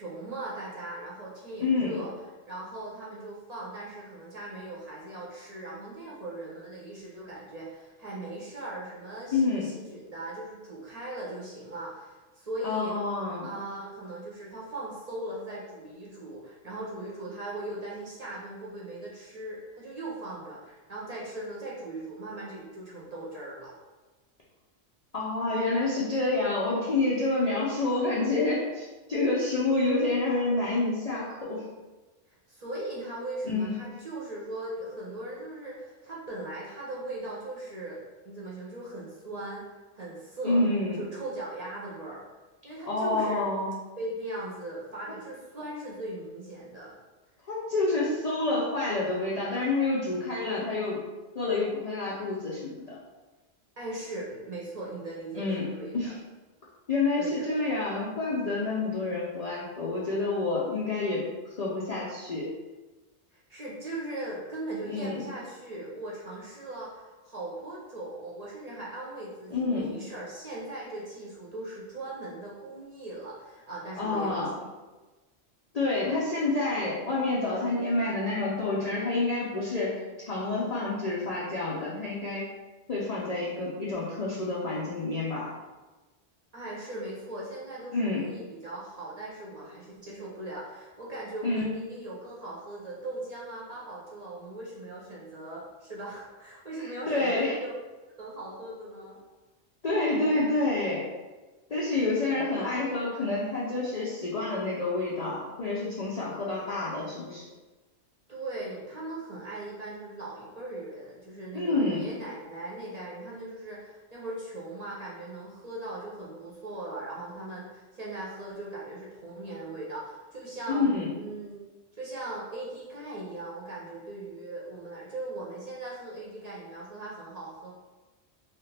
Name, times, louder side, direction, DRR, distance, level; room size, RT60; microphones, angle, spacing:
voice 1, 0.0-2.1 2.5-12.9 13.4-23.7 32.5-40.6 41.0-42.2 42.6-43.5 44.0-47.0 53.8-56.1 57.2-57.5 63.3-74.7 86.5-97.8 98.2-99.2 102.3-102.5 108.3-121.6 122.0-127.7, right 2 dB, 45° right, -6 dB, 0.6 m, -39 dB
voice 2, 1.6-1.9 9.3-9.7 12.6-13.5 25.1-31.6 33.4-33.7 40.4-41.0 42.8-43.7 47.5-51.0 51.3-53.0 55.3-55.7 55.9-56.1 56.9-62.5 64.9-65.2 69.5-70.0 74.0-74.5 75.7-82.5 82.9-85.5 87.9-88.2 91.4-91.6 96.8-97.6 99.8-101.1 101.7-107.5 111.5-112.1 120.7-121.1, left 2 dB, 55° left, -6 dB, 0.4 m, -28 dB
2.7 x 2.4 x 3.2 m, 1.2 s
omnidirectional pair, 1.2 m